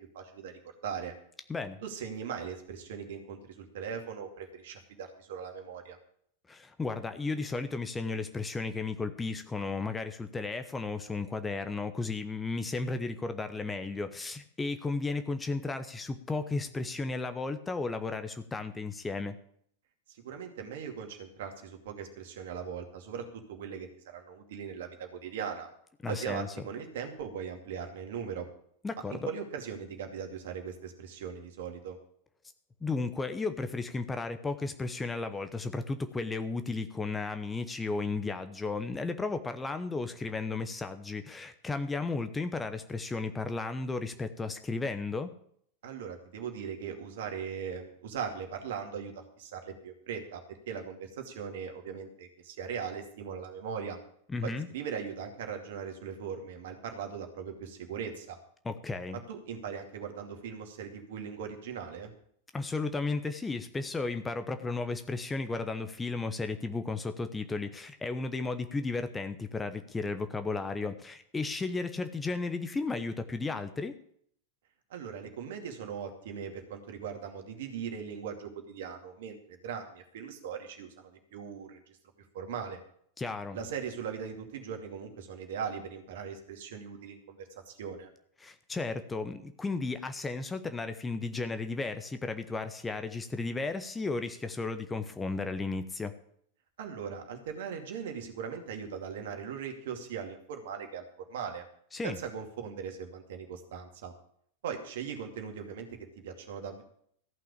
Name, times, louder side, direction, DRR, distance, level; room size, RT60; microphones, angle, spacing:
voice 1, 0.1-1.1 1.8-6.0 20.1-25.7 26.1-28.5 29.1-32.0 45.8-54.0 54.4-58.4 59.1-62.1 74.9-81.8 82.3-82.8 83.5-88.1 96.8-101.0 101.3-101.7 102.0-104.1 104.6-106.8, right 7 dB, 55° right, 4 dB, 2.4 m, -39 dB
voice 2, 1.5-1.8 6.5-19.4 26.0-26.6 28.8-29.3 32.8-45.3 54.3-54.7 58.6-59.2 62.5-73.9 83.2-83.6 88.4-96.2 101.9-102.2, left 3 dB, 10° left, 9 dB, 0.9 m, -34 dB
14.5 x 6.0 x 8.5 m, 0.65 s
figure-of-eight pair, 90°, 0 cm